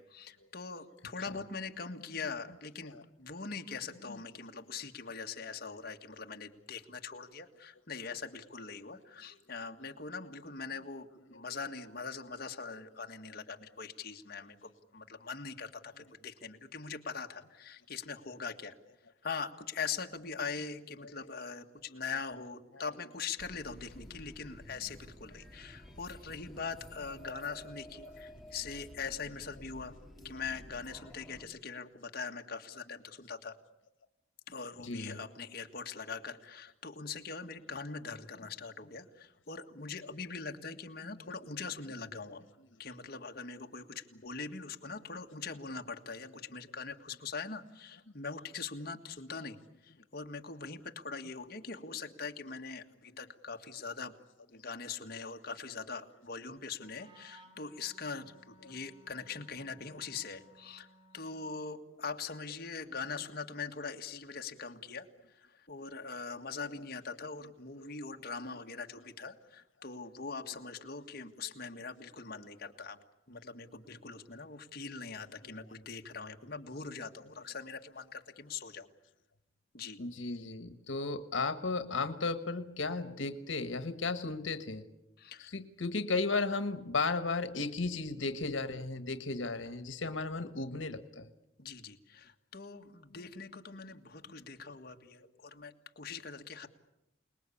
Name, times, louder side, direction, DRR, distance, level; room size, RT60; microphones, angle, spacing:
voice 1, 0.0-18.7 19.2-29.9 30.2-33.5 34.5-42.4 42.8-49.6 49.8-54.1 54.5-60.9 61.1-73.0 73.3-78.9 79.7-80.0 85.2-85.5 91.6-96.7, left 5 dB, 55° left, 4 dB, 1.8 m, -42 dB
voice 2, 11.3-11.6 12.3-12.7 21.0-21.3 22.0-22.2 22.7-23.2 24.1-24.2 27.6-27.7 29.2-29.3 30.2-30.4 34.8-35.4 38.8-38.9 41.0-41.3 41.7-41.8 44.1-44.2 45.0-45.2 46.2-46.4 51.8-52.0 53.1-53.3 58.6-58.7 61.7-62.3 63.1-63.4 66.6-66.8 67.3-67.5 67.8-67.9 68.4-68.7 68.9-69.1 70.4-70.6 75.4-75.5 77.2-77.3 80.0-84.8 85.4-91.3 93.1-93.3 94.3-94.4, left 3 dB, 90° left, 10 dB, 1.4 m, -37 dB
sound 1, 23.4-31.5, equal, ahead, 2.0 m, -52 dB
Wind instrument woodwind instrument, 56.7-61.6, right 1 dB, 25° right, 2.3 m, -61 dB
28.0 x 20.5 x 8.6 m, 0.91 s
head